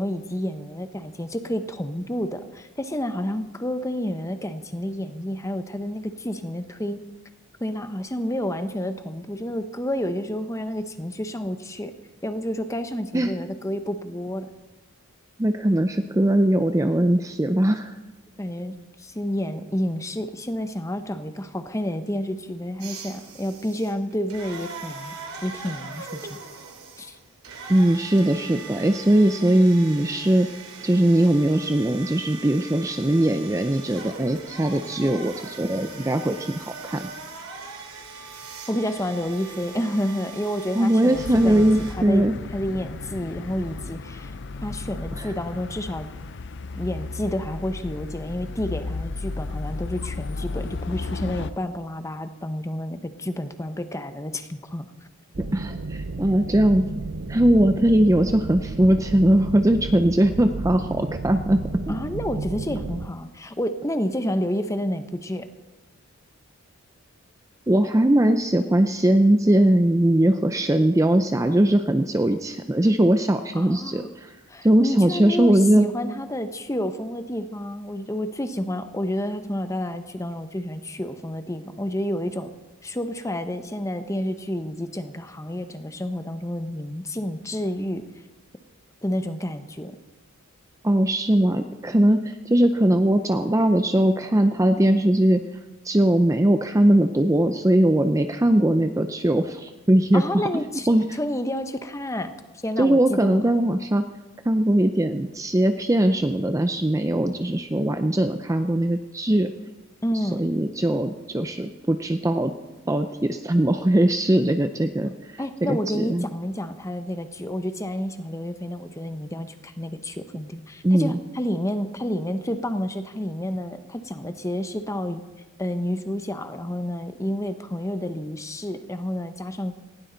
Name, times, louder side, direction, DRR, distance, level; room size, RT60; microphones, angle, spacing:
voice 1, 0.0-7.0 7.6-11.9 12.2-14.5 18.4-25.1 25.4-26.4 27.0-27.2 38.7-44.3 44.6-46.1 46.7-54.9 61.9-65.5 73.6-74.1 74.5-82.5 82.8-88.0 89.0-89.9 100.1-102.3 102.6-103.4 110.0-110.4 115.4-125.2 125.6-129.7, left 1 dB, 15° left, 9 dB, 0.8 m, -30 dB
voice 2, 15.4-17.9 27.7-30.5 30.8-37.1 40.7-42.4 45.2-45.3 55.5-56.8 57.3-61.6 61.9-62.0 67.7-74.3 74.6-75.9 90.8-95.4 95.8-100.4 100.9-101.1 102.8-104.0 104.5-109.5 110.2-112.5 112.9-116.2 120.8-121.2, right 1 dB, 15° right, 8 dB, 0.5 m, -20 dB
sound 1, 22.8-41.9, right 4 dB, 85° right, 3.1 m, -40 dB
sound 2, 41.1-51.5, left 3 dB, 55° left, 0.6 m, -34 dB
sound 3, 55.3-63.1, right 3 dB, 65° right, 0.7 m, -33 dB
18.5 x 16.5 x 4.0 m, 1.1 s
head